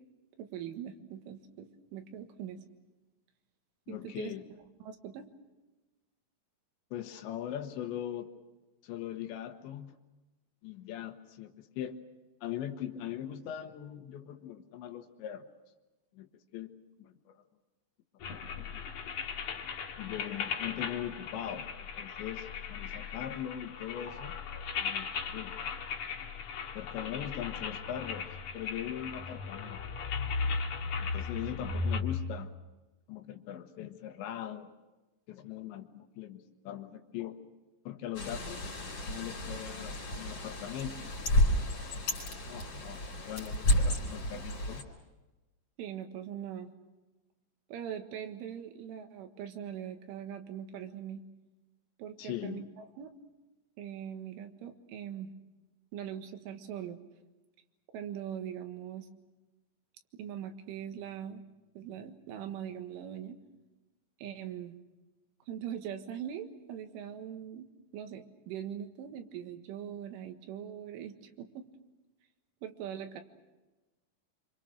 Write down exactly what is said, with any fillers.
pero fue linda. Entonces, pues me quedo con eso. ¿Y tú Ok, tienes una mascota? pues ahora solo, solo el gato y ya. Sí, es que a mí me, a mí me gustan, yo creo que me gustan más los perros. Sino que es que como el perro yo mantengo muy ocupado. Entonces, a mí sacarlo y todo eso, uy, uy, porque a mí me gustan mucho los perros, pero yo vivo en un apartamento. Entonces eso tampoco me gusta, como que el perro esté encerrado, que es un animal como que le gusta estar más activo, porque a los gatos no los puedo dejar en el apartamento. No, no, bueno, los perros como el perrito. Sí, no pasa nada. Pero depende la personalidad de cada gato, me parece a mí. Porque acá en mi Sí, casa, eh, mi gato em, no le gusta estar solo. Cuando, digamos, mi mamá, que es la, pues la, la ama, digamos, la dueña, em, cuando ella sale, así sea un, no sé, diez minutos, empieza y llora y llora y llora por toda la casa.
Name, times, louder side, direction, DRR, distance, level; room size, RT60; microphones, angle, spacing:
voice 1, 0.4-2.6 3.9-4.3 4.8-5.3 45.8-46.7 47.7-51.2 52.0-53.1 53.8-55.3 55.9-57.0 57.9-59.1 60.2-61.4 61.8-63.4 64.2-64.7 65.5-67.7 67.9-71.6 72.6-73.2, right 9 dB, 85° right, 6 dB, 4.1 m, -41 dB
voice 2, 3.9-4.4 6.9-8.3 8.8-9.9 10.6-12.0 12.4-15.4 16.1-16.3 16.5-16.7 17.0-17.4 18.6-18.8 20.0-21.7 22.0-24.4 24.8-25.7 26.7-28.3 28.5-29.8 31.0-32.5 33.1-34.7 35.3-37.4 37.8-38.7 39.0-41.1 42.5-44.8 52.2-52.7, left 11 dB, 75° left, 7 dB, 3.4 m, -40 dB
sound 1, 18.2-32.0, left 5 dB, 55° left, 2.5 m, -37 dB
Bird, 38.1-44.8, left 1 dB, 35° left, 4.8 m, -31 dB
27.0 x 26.0 x 6.4 m, 1.1 s
omnidirectional pair, 5.5 m